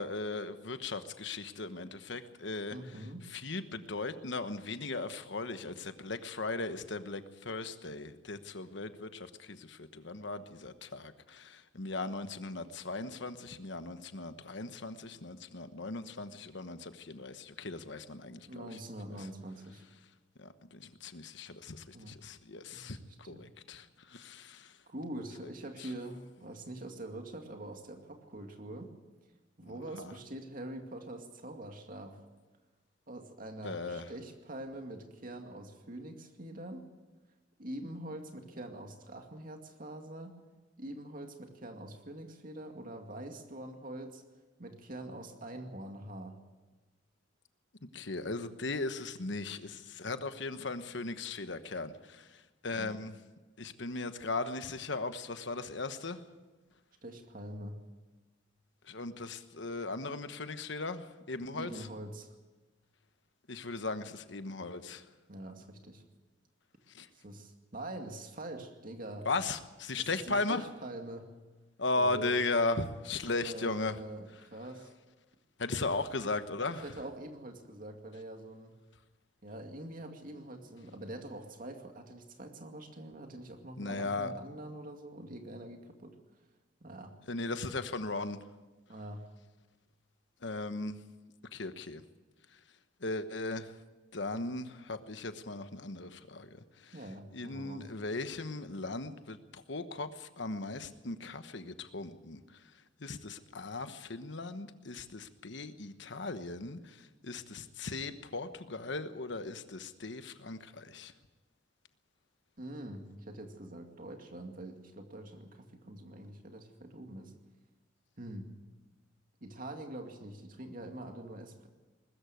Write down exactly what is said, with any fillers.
äh, Wirtschaftsgeschichte im Endeffekt. Äh, mhm. Viel bedeutender und weniger erfreulich als der Black Friday ist der Black Thursday, der zur Weltwirtschaftskrise führte. Wann war dieser Tag? Im Jahr neunzehnhundertzweiundzwanzig, im Jahr neunzehnhundertdreiundzwanzig, neunzehnhundertneunundzwanzig oder neunzehnhundertvierunddreißig? Okay, das weiß man eigentlich, glaube ich. neunzehnhundertneunundzwanzig. Ja, bin ich mir ziemlich sicher, dass das richtig ist. Yes, korrekt. Gut, ich habe hier was nicht aus der Wirtschaft, aber aus der Popkultur. Woraus ja. besteht Harry Potters Zauberstab? Aus einer äh. Stechpalme mit Kern aus Phönixfedern, Ebenholz mit Kern aus Drachenherzfaser, Ebenholz mit Kern aus Phönixfeder oder Weißdornholz mit Kern aus Einhornhaar? Okay, also D ist es nicht. Es hat auf jeden Fall einen Phönixfederkern. Ähm, ich bin mir jetzt gerade nicht sicher, ob es, was war das erste? Stechpalme. Und das äh, andere mit Phönixfeder? Ebenholz? Ebenholz. Ich würde sagen, es ist Ebenholz. Ja, ist richtig. Es ist, nein, es ist falsch, Digga. Was? Ist die Stechpalme? Die Stechpalme. Oh, Digga. Schlecht, Junge. Äh, krass. Hättest du auch gesagt, oder? Ich hätte auch Ebenholz gesagt, weil der ja so ein... Ja, irgendwie habe ich Ebenholz... In, aber der hat doch auch zwei... Hat er nicht zwei Zauberstäbe? Hat er nicht auch noch naja. einen anderen oder so? Und irgendeiner geht kaputt. Naja. Nee, das ist ja von Ron. Ah. Ähm, okay, okay. Äh, äh, dann habe ich jetzt mal noch eine andere Frage. Ja. In welchem Land wird pro Kopf am meisten Kaffee getrunken? Ist es A. Finnland? Ist es B. Italien? Ist es C. Portugal? Oder ist es D. Frankreich? Hm, ich hätte jetzt gesagt Deutschland, weil ich glaube, Deutschland im Kaffeekonsum eigentlich relativ weit oben ist. Hm. Italien glaube ich nicht. Die trinken ja immer alle nur Espresso.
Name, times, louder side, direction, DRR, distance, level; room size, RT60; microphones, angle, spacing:
voice 1, 0.0-2.8 3.3-18.7 19.1-19.3 20.4-24.8 25.8-25.9 29.6-30.1 33.6-34.1 47.9-53.2 53.6-56.2 58.9-61.9 63.5-65.1 66.9-67.1 69.2-70.6 71.8-74.0 75.6-76.8 83.8-84.3 87.3-88.4 90.4-91.0 91.5-92.0 93.0-93.7 94.1-96.9 97.3-102.4 103.0-111.1, left 3 dB, 65° left, 10 dB, 1.2 m, -37 dB
voice 2, 2.7-3.3 18.5-19.8 21.9-22.2 22.7-22.9 23.2-23.5 24.9-28.9 29.6-32.2 33.1-36.8 37.6-40.4 40.8-44.2 44.6-46.4 52.7-52.9 57.0-57.8 61.5-62.3 65.3-66.0 67.2-69.3 70.0-71.3 72.0-72.4 73.4-75.0 76.8-78.7 79.4-86.1 86.8-87.1 88.9-89.3 96.9-97.9 112.6-117.3 118.2-118.5 119.4-121.7, right 1 dB, 45° right, 4 dB, 2.3 m, -44 dB
20.5 x 13.5 x 9.4 m, 1.2 s
head